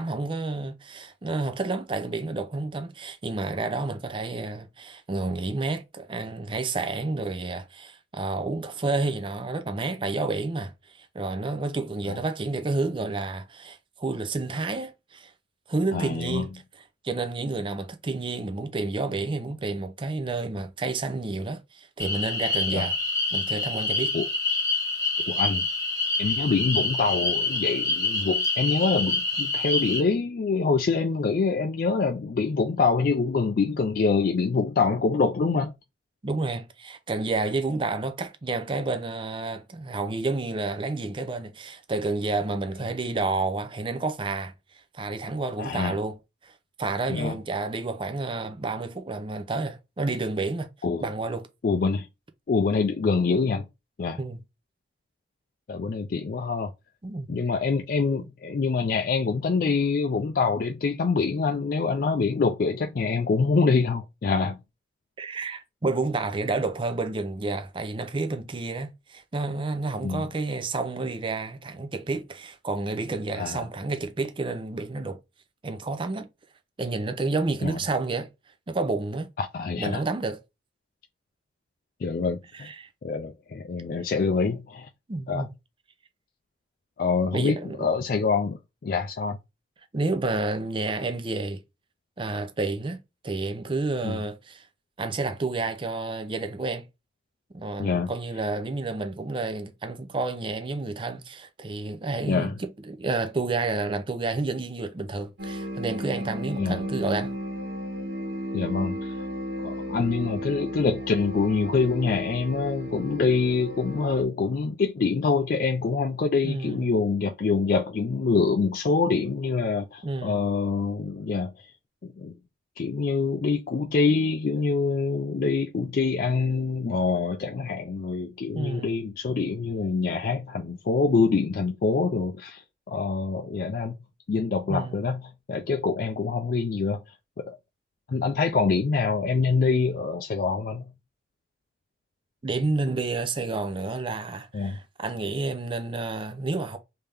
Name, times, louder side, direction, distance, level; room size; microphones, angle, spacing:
voice 1, 0.0-15.3 15.7-16.5 17.0-23.0 23.3-24.1 36.2-50.7 51.0-51.5 54.2-54.4 57.0-57.3 65.2-75.2 75.6-76.3 76.8-78.3 78.7-79.3 79.8-80.4 82.5-82.9 85.1-85.5 87.3-87.9 89.9-91.6 92.2-93.0 93.2-94.7 95.0-96.9 97.5-107.3 116.4-117.0 120.0-120.5 128.5-128.9 134.7-135.0 142.4-146.8, right 3 dB, 30° right, 0.5 m, -30 dB
voice 2, 15.9-16.5 22.7-22.9 24.1-24.2 25.3-25.7 26.2-35.7 45.6-45.9 47.1-47.3 50.8-51.0 51.6-52.1 52.5-53.6 54.0-54.2 55.7-56.7 57.3-64.6 70.0-70.3 73.4-73.6 77.6-77.8 79.4-80.0 82.0-82.7 83.0-84.9 85.3-85.5 87.0-89.4 94.0-94.2 97.8-98.1 102.3-102.6 106.6-106.8 108.5-109.2 109.6-121.7 122.0-122.3 122.8-134.0 134.3-135.2 135.5-137.0 137.4-137.6 138.1-140.9 144.5-144.8, left 4 dB, 55° left, 0.3 m, -25 dB
sound 1, 22.0-30.0, left 2 dB, 20° left, 0.8 m, -27 dB
sound 2, 105.4-114.2, equal, 70° right, 0.7 m, -34 dB
3.4 x 2.8 x 3.3 m
head